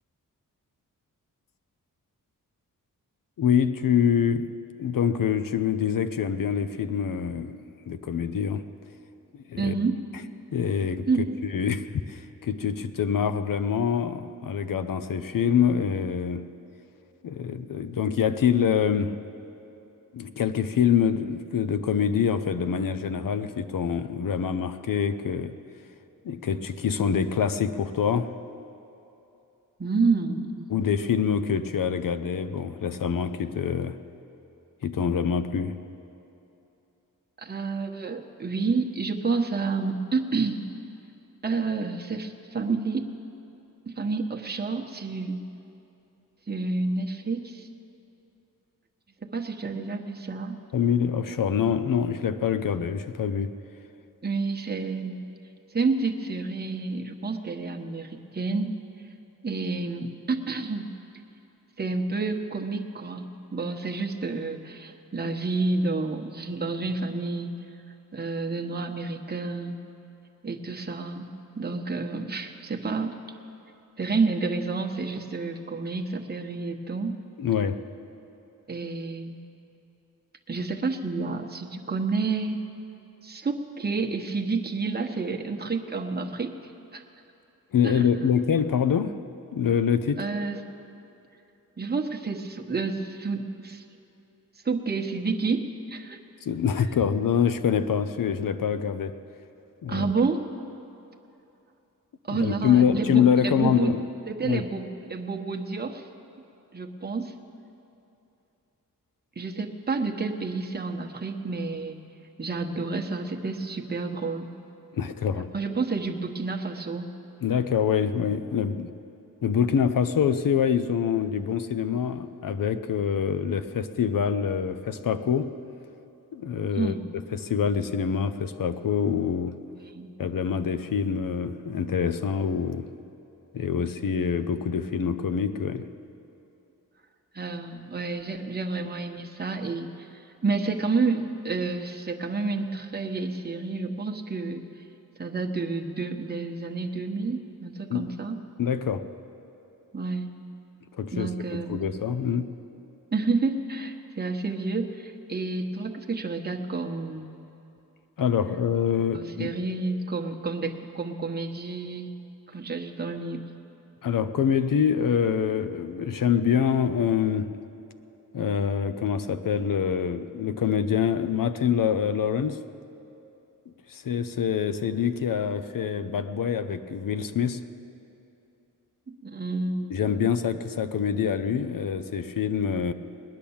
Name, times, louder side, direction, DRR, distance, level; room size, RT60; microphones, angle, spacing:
voice 1, 3.4-4.5 4.8-8.6 9.3-9.7 10.5-11.1 11.4-16.5 17.2-19.2 20.1-25.5 26.2-28.3 30.7-34.0 34.8-35.8 50.7-53.5 77.4-77.8 87.7-89.2 89.5-90.2 96.5-99.1 99.8-100.1 102.3-104.0 104.4-104.6 115.0-115.5 117.4-118.9 119.4-125.5 126.3-126.9 127.3-129.6 130.2-132.9 133.5-135.9 147.9-148.1 148.6-149.1 151.0-151.3 151.7-152.5 158.2-159.5 164.0-167.5 168.3-172.6 173.9-177.6 179.9-182.9, left 7 dB, 70° left, 11 dB, 0.8 m, -25 dB
voice 2, 9.6-10.0 11.1-11.4 29.8-30.7 37.4-40.6 41.4-43.1 43.9-45.4 46.5-47.7 49.2-50.6 54.2-55.2 55.7-58.7 59.4-60.9 61.8-67.5 68.1-69.8 70.4-71.3 71.6-73.1 74.0-77.2 78.7-79.4 80.5-82.6 83.2-86.6 86.9-87.0 87.8-88.0 90.2-90.6 91.8-93.8 94.6-96.2 99.9-100.5 102.3-103.9 104.3-106.1 106.7-107.3 109.4-112.0 112.4-114.5 115.5-117.1 126.8-127.0 129.9-130.1 137.3-144.6 145.2-148.4 149.9-150.3 151.1-151.9 153.1-157.3 159.1-162.1 162.5-163.4 179.2-180.1, right 4 dB, 30° right, 3 dB, 1.2 m, -29 dB
19.5 x 10.5 x 7.2 m, 2.9 s
wide cardioid pair, 85°, 34 cm